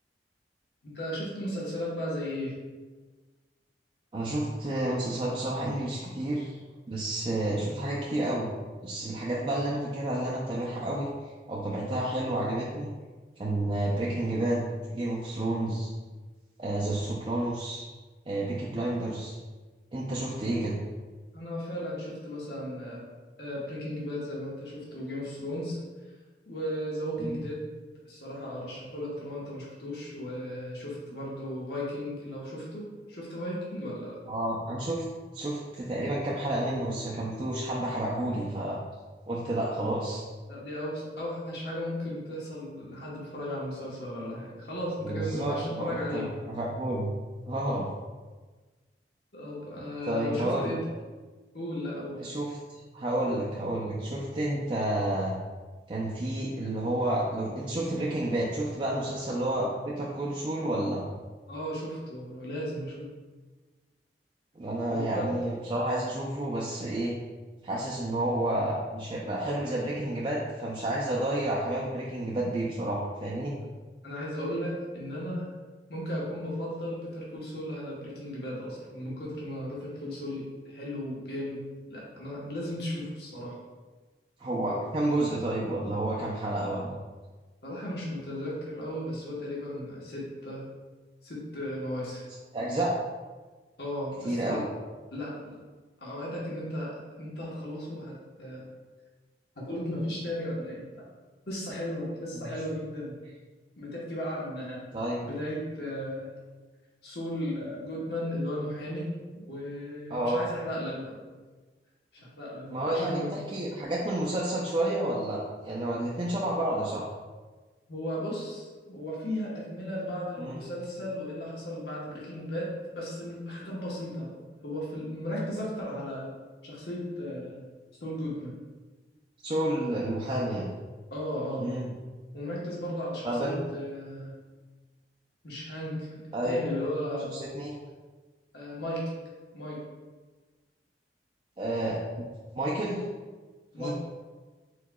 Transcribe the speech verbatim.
انت شفت مسلسلات بقى زي ايه؟ انا شفت مسلسلات بصراحه انجليش كتير. بس آه، شفت حاجات كتير قوي. بس الحاجات بقى اللي انا فاكرها اللي انا متابعها قوي او تابعتها حلو وعجبتني كان بريكنج باد، جيم اوف ثرونز، ذا سوبرانوس، بيكي بلايندرز. انت شفت ايه كده؟ انا فعلا شفت مثلا بريكنج باد زي ما انت شفت، وجيم اوف ثرونز، وذا ووكينج مم. ديد. الصراحة ارشحه لك طالما انت ما شفتوش. وشفت برضو فايكنج، لو شفته شفت فايكنج ولا لا؟ اه انا شفت شفت تقريبا كام حلقه منه بس ما كملتوش، حبه حرقهولي فقلت لا خلاص. دي أوس- اوحش حاجة ممكن تحصل لحد بيتفرج على المسلسل ولا حاجة. خلاص انت كده ما بالظبط ينفعش اه تتفرج عليه. انت حرقهولي. اه طب آه طيب شفت هقول ايه لك. ت- قول، لا قول انت. شفت هقول لك هقول لك شفت انت. كان في اللي هو لو انت شفت بريكنج باد، شفت بقى المسلسل اللي هو بيتر كول سول ولا؟ اه شفته، لازم اشوفه. انا هو يعني بصراحة عايز اشوفه بس ايه، حاسس ان هو مش هيبقى حلو زي بريكنج باد، فمش عايز اضيع حلاوة بريكنج باد دي بصراحة، فاهمني؟ انا عايز اقول لك ان انا ممكن اكون بفضل بيتر كول سول على بريكنج باد اصلا، من كتر ما بيتر كول سول حلو وجامد. لا انا لازم تشوفه الصراحه. هو كام جزء طيب، ولا هو كام حلقة ولا؟ صراحه مش متذكر قوي، بس هو تقريبا ستة ست مواسم. اجزاء اه كتير بس قوي. لا لا، اوعدك ان انت انت هتخلصه هت هتقول مفيش تاني ولا ايه. لا، قصه حلوه، قصه حلوه جدا. بتحكي بقى عن طيب. بدايه سول جودمان اللي هو المحامي. ومش اه عايز احرق لك بقى، مش هحرق لك ما بقى هو يعني عشان بتحكي حاجات من المسلسل شوية ولا يعني هو الاتنين شبه بعض صح؟ هو بص، هو فيها تكملة لبعض مم. المسلسل وايه اللي حصل بعد بريكنج باد، بس حاجات بسيطة بقى. هو في ال- مركز اكتر على شخصية آه، سول جودمان. سول المحامي يعني. اه اه. مم. ومركز برضه على طب شخصية انت. آه، مش هانك ايوه. التاني اللي هو شخصية مين؟ آه، مايك مايك آه مايكل. مين؟ مايك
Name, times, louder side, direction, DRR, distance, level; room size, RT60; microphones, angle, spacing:
voice 1, 0.8-2.6 21.3-23.0 23.4-25.8 26.5-27.6 28.0-34.2 40.5-46.3 49.3-50.8 51.5-52.2 61.5-63.0 64.9-65.3 73.5-73.7 74.0-75.5 75.9-83.6 87.6-90.6 91.2-92.2 93.8-94.6 95.1-95.5 96.0-98.6 99.5-101.0 101.5-103.1 103.8-104.9 105.2-106.3 107.0-109.0 109.3-111.2 112.1-113.4 117.9-122.7 122.9-127.6 128.0-128.6 131.1-131.7 132.3-134.3 135.4-136.2 136.4-137.3 138.5-139.0 139.5-139.8 143.7-143.9, equal, 60° left, -5 dB, 1.1 m, -35 dB
voice 2, 4.1-6.5 6.9-8.5 8.8-12.9 13.4-14.6 14.9-15.9 16.6-17.8 18.3-19.4 19.9-20.8 27.2-27.4 34.3-35.0 35.3-38.8 39.3-40.2 45.0-47.1 47.5-47.9 50.1-50.8 52.2-52.5 52.7-55.4 55.9-61.0 64.6-67.1 67.6-73.5 84.4-87.0 92.5-93.0 94.2-94.6 102.4-102.5 104.9-105.2 110.1-110.4 112.7-117.1 120.4-120.6 129.4-130.7 131.6-131.9 133.2-133.6 136.3-136.6 137.4-137.7 141.6-142.0 142.5-143.0 143.8-143.9, right 1 dB, 30° right, -6 dB, 0.5 m, -30 dB
4.8 x 4.0 x 2.3 m, 1.3 s
head